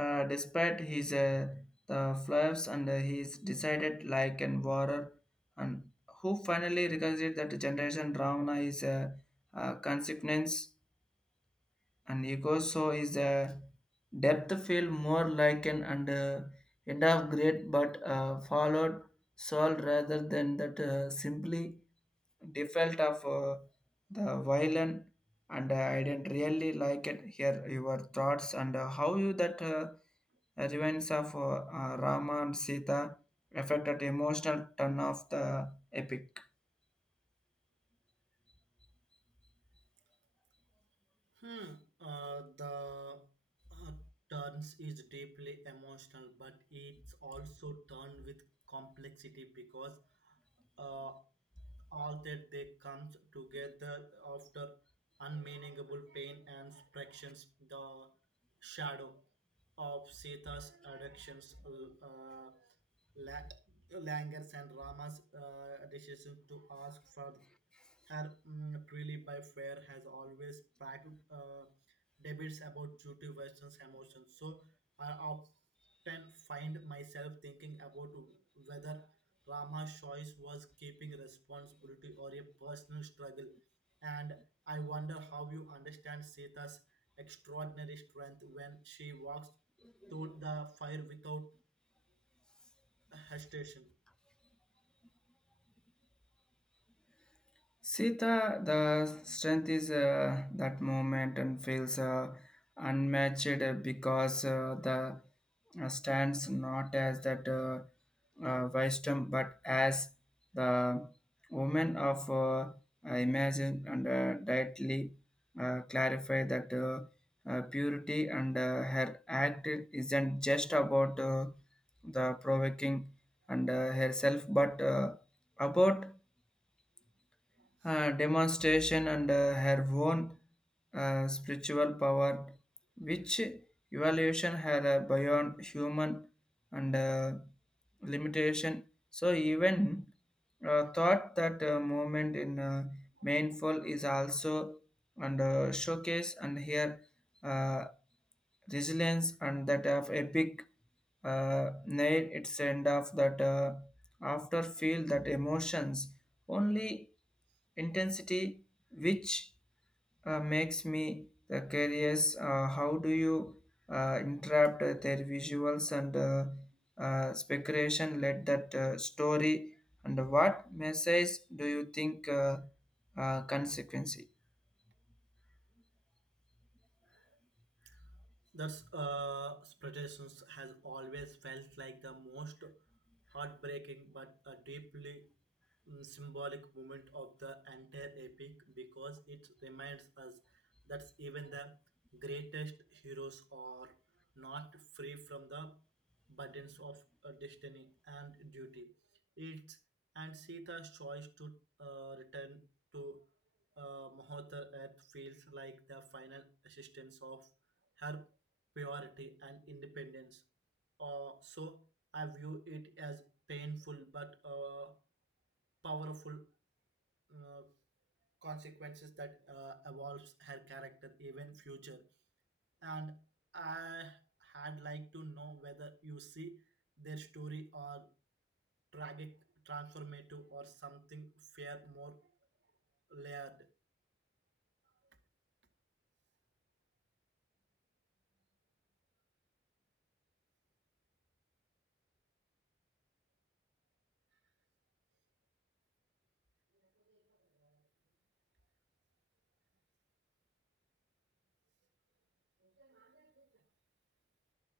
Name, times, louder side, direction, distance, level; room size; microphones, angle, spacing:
voice 1, 0.0-5.2 5.6-9.2 9.5-10.7 12.1-13.7 14.1-19.1 19.4-21.8 22.4-23.7 24.1-25.1 25.5-30.0 30.6-33.2 33.5-36.4 90.0-90.1 97.8-102.5 102.8-105.2 105.7-107.9 108.4-110.1 110.5-111.1 111.5-115.2 115.5-117.1 117.4-121.6 122.0-123.2 123.5-125.2 125.6-126.2 127.8-130.4 130.9-132.6 133.0-133.6 133.9-136.3 136.7-137.5 138.0-138.8 139.1-140.1 140.6-144.8 145.2-147.0 147.4-147.9 148.7-150.6 151.2-153.9 154.2-156.2 156.5-157.1 157.8-158.6 158.9-159.5 160.2-163.6 163.9-166.7 167.0-169.7 170.0-172.7 173.2-174.3, left 1 dB, 5° left, 0.5 m, -33 dB
voice 2, 41.4-43.3 43.7-44.0 44.3-50.4 50.8-51.2 51.9-54.8 55.2-58.1 58.6-59.2 59.8-62.7 63.2-67.4 68.1-71.7 72.2-74.6 75.0-75.5 76.1-79.1 79.5-83.5 84.0-86.8 87.2-89.5 90.1-91.5 93.1-93.9 127.6-127.9 143.1-143.3 177.1-177.2 178.5-182.8 183.3-185.3 185.9-190.4 190.9-191.8 192.1-194.0 194.4-195.8 196.3-198.9 199.4-199.8 200.1-202.7 202.9-203.2 203.8-207.5 208.0-208.3 208.8-210.4 211.0-211.8 212.1-215.0 215.8-216.5 217.3-217.7 218.4-222.0 222.8-223.2 223.5-226.6 227.0-228.1 228.9-229.4 229.7-232.2 233.1-233.7 247.1-247.2 252.8-253.5, right 3 dB, 85° right, 1.9 m, -46 dB
13.0 x 7.0 x 5.4 m
head